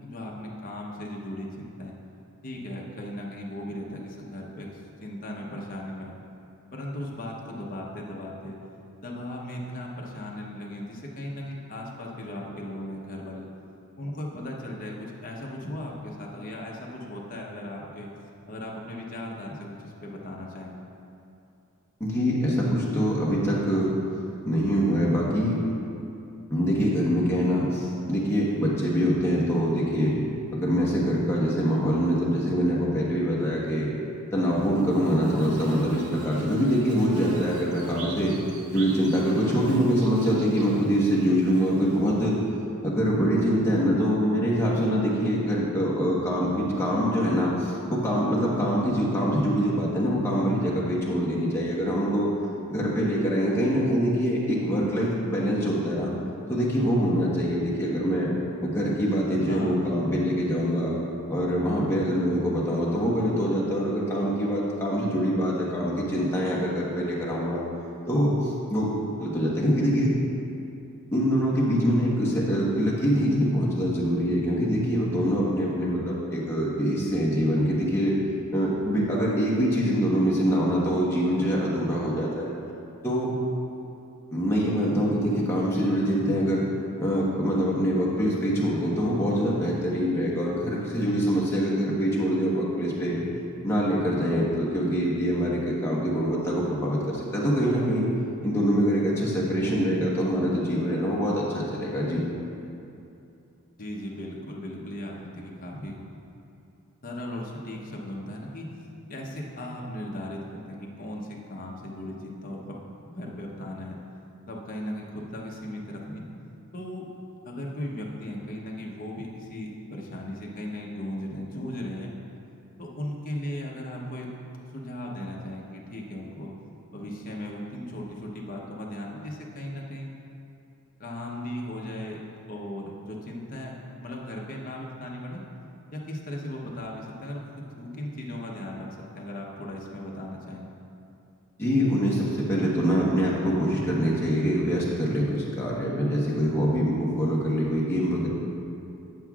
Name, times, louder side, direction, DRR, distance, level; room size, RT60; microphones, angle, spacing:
voice 1, 0.0-1.9 2.4-6.1 6.7-8.6 9.0-13.5 14.0-18.1 18.5-20.7 59.5-60.0 103.8-106.0 107.0-108.7 109.1-114.0 114.5-116.3 116.7-117.1 117.4-122.1 122.8-124.3 124.6-126.5 126.9-130.1 131.0-132.2 132.5-135.4 135.9-140.6, left 1 dB, 40° left, -2 dB, 0.9 m, -37 dB
voice 2, 22.0-23.9 24.4-25.6 26.5-30.2 30.5-33.9 34.3-38.4 38.7-42.3 42.8-52.3 52.7-56.1 56.5-58.3 58.6-61.0 61.3-67.6 68.1-68.9 69.2-70.1 71.1-78.2 78.5-82.5 83.0-83.4 84.3-86.6 87.0-93.2 93.6-98.1 98.4-102.2 141.6-148.3, equal, 10° left, -6 dB, 1.2 m, -24 dB
Bird / Buzz, 34.6-42.3, right 2 dB, 75° right, 0.8 m, -41 dB
9.0 x 7.7 x 2.4 m, 2.6 s
head